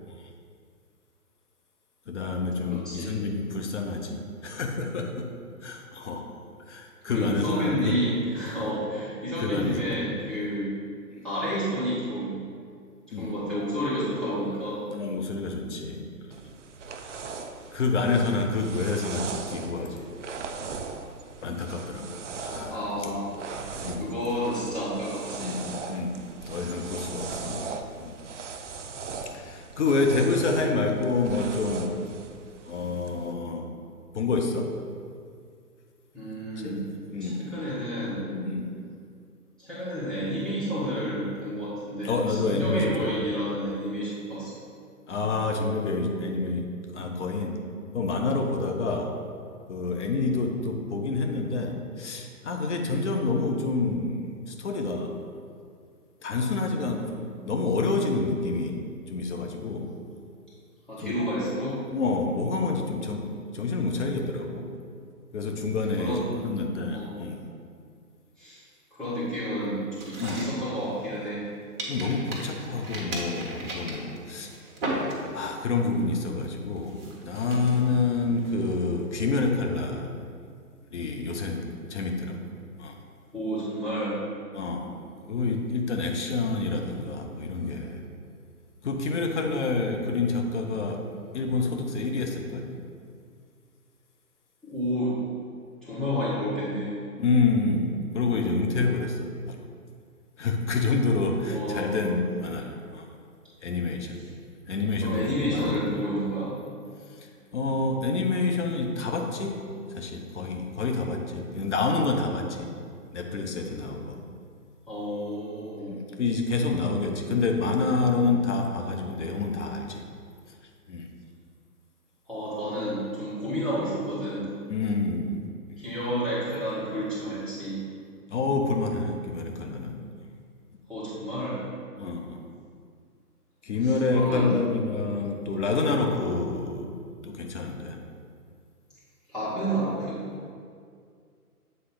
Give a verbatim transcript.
그 다음에 좀 이성균이 불쌍하지. 어, 그 안에서 이성균이 어 이성균님의 그 나레이션이 좀 좋은 것 같아. 목소리가 좋다 보니까. 어, 목소리가 좋지. 그 안에서는 그 외에서는 좀 기구하지. 안타깝더라고. 아, 그거 진짜 안타깝지. 응, 더 이상 볼 수가 없어. 그 외에 데브사 타임 말고 뭐 좀 어, 본 거 있어? 음, 음. 최근에는 음. 최근에는 애니메이션을 본 거 같은데. 어, 나도 애니메이션. 거인이라는 애니메이션 봤어. 아, 진격의 애니메이션. 아, 거인. 어, 만화로 보다가 그 애니도 또 보긴 했는데, 아, 그게 점점 너무 좀 스토리가 단순하지가 않고 너무 어려워지는 느낌이 좀 있어가지고. 아, 뒤로 갈수록? 어, 뭐가 뭔지 좀 정, 정신을 못 차리겠더라고. 그래서 중간에 했는데. 음. 그런 느낌은 있었던 것 같긴 한데. 너무 복잡하고 뭐, 아, 그런 부분이 있어가지고. 나는 그 귀멸의 칼날이 요새 재밌더라고. 오, 정말. 어, 그리고 일단 액션이라든가 뭐 이런 게. 그 귀멸의 칼날 그린 작가가 일본 소득세 일 위 했을걸? 오, 정말 많이 벌었겠네. 음, 그리고 이제 은퇴해버렸어. 그 정도로 잘된 만화. 애니메이션. 애니메이션. 애니메이션을 보고 있는 거야? 어, 애니메이션은 다 봤지? 사실 거의 거의 다 봤지. 나오는 건 다 봤지. 넷플릭스에서 나오고. 어, 이제 계속 나오겠지. 근데 만화로는 다 봐가지고 내용은 다 알지. 음. 어, 나는 좀 고민하고 있었거든. 음. 귀멸의 칼날을 볼지 말지. 어, 볼만해. 귀멸의 칼날은. 어, 정말. 어. 귀멸의 칼날이나 또 라그나로크. 괜찮은데. 라그나로크?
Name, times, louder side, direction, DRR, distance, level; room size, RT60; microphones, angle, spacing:
voice 1, 2.1-5.2 5.6-6.3 6.7-8.0 8.5-8.6 9.4-9.8 11.2-11.3 13.1-13.3 14.9-16.1 17.2-17.3 17.7-20.1 21.4-22.2 22.4-23.1 23.8-24.1 25.4-26.1 26.5-27.7 28.0-28.2 29.2-31.9 32.6-33.7 34.1-34.7 36.6-37.4 38.2-38.7 42.0-43.2 45.1-46.7 46.9-47.6 47.9-49.2 49.7-55.1 56.2-58.8 59.1-59.9 61.0-61.2 61.9-64.7 65.3-67.4 70.2-70.4 71.9-74.5 75.3-80.2 80.9-81.6 81.9-82.4 82.8-83.0 84.5-84.9 85.3-88.0 88.8-91.0 91.3-92.7 97.2-99.5 100.4-103.1 103.6-104.2 104.7-105.8 107.2-112.7 113.1-114.2 115.8-120.1 120.9-121.1 124.7-125.4 128.3-130.0 132.0-132.4 133.6-138.0, left 3 dB, 50° left, 3 dB, 0.8 m, -28 dB
voice 2, 2.7-3.1 7.0-10.7 11.2-12.4 13.2-14.9 22.7-23.4 24.0-25.5 36.1-36.9 37.2-38.3 39.6-44.5 60.9-61.8 66.0-66.3 66.9-67.1 68.4-68.6 68.9-71.4 83.3-84.2 94.6-95.2 95.8-97.0 101.4-102.0 105.0-106.5 114.9-116.0 122.3-124.5 125.8-127.8 130.9-131.6 134.1-134.6 139.3-140.2, equal, ahead, -13 dB, 1.4 m, -30 dB
sound 1, 16.3-33.3, right 4 dB, 50° right, 0.5 m, -39 dB
sound 2, 69.9-71.4 71.8-75.6 75.9-76.3 76.8-79.1, right 1 dB, 35° right, 1.3 m, -36 dB
7.8 x 3.8 x 3.7 m, 2.2 s
figure-of-eight pair, 140°, 46 cm